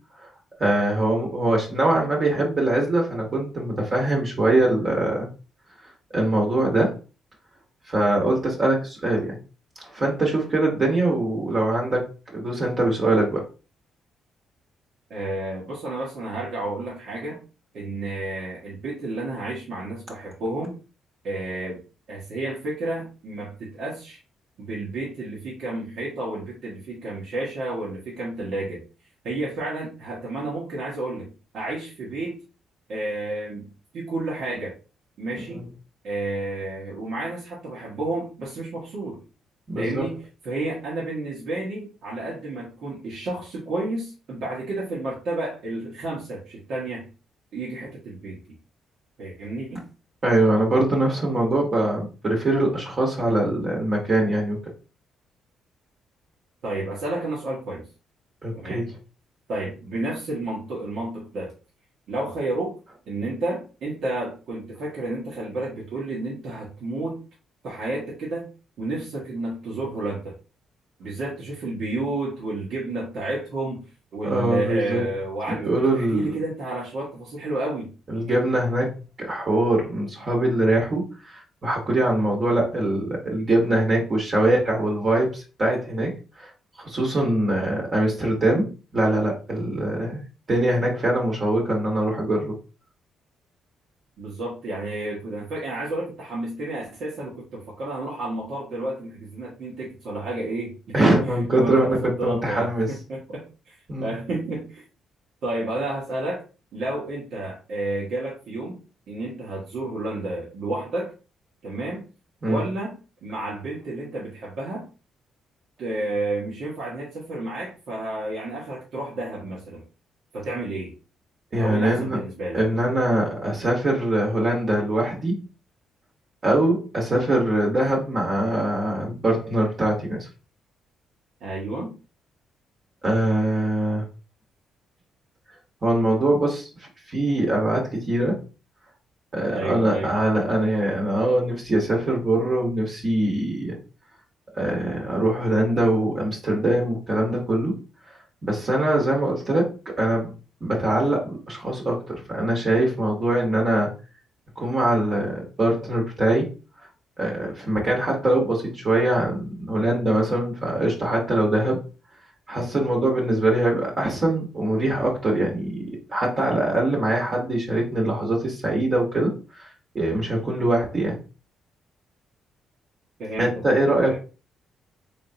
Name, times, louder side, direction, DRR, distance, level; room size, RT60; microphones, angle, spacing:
voice 1, 0.6-5.3 6.1-6.9 7.9-9.4 9.9-12.1 12.3-13.5 39.7-40.1 50.2-54.7 58.4-58.9 74.2-75.0 75.5-76.3 78.1-86.5 86.8-90.2 90.5-92.6 100.9-102.9 103.9-104.1 112.4-112.6 121.5-122.2 122.5-125.3 126.4-130.3 133.0-134.1 135.8-136.7 137.1-138.4 139.3-143.8 144.5-147.8 148.4-150.3 150.6-153.9 154.6-156.5 157.2-161.8 162.5-169.3 169.6-169.7 169.9-171.2 173.4-174.2, right 1 dB, 40° right, -1 dB, 1.3 m, -23 dB
voice 2, 15.1-17.4 17.7-20.8 21.2-21.8 22.1-24.2 24.6-28.8 29.2-32.4 32.9-34.7 35.2-35.7 36.0-39.2 39.7-47.1 47.5-48.4 49.2-49.8 56.6-57.8 58.5-58.9 59.5-61.5 62.1-62.7 63.1-67.2 67.6-68.5 68.8-70.3 71.0-73.8 74.1-77.9 94.2-103.7 104.0-104.8 105.4-106.4 106.7-108.8 109.1-111.1 111.6-112.1 112.4-114.9 115.8-119.8 120.3-120.9 121.5-122.7 131.4-131.9 139.5-140.1 173.2-173.6 174.1-174.2, right 2 dB, 70° right, -5 dB, 1.3 m, -31 dB
3.6 x 3.4 x 2.7 m, 0.33 s
cardioid pair, 90°, 0 cm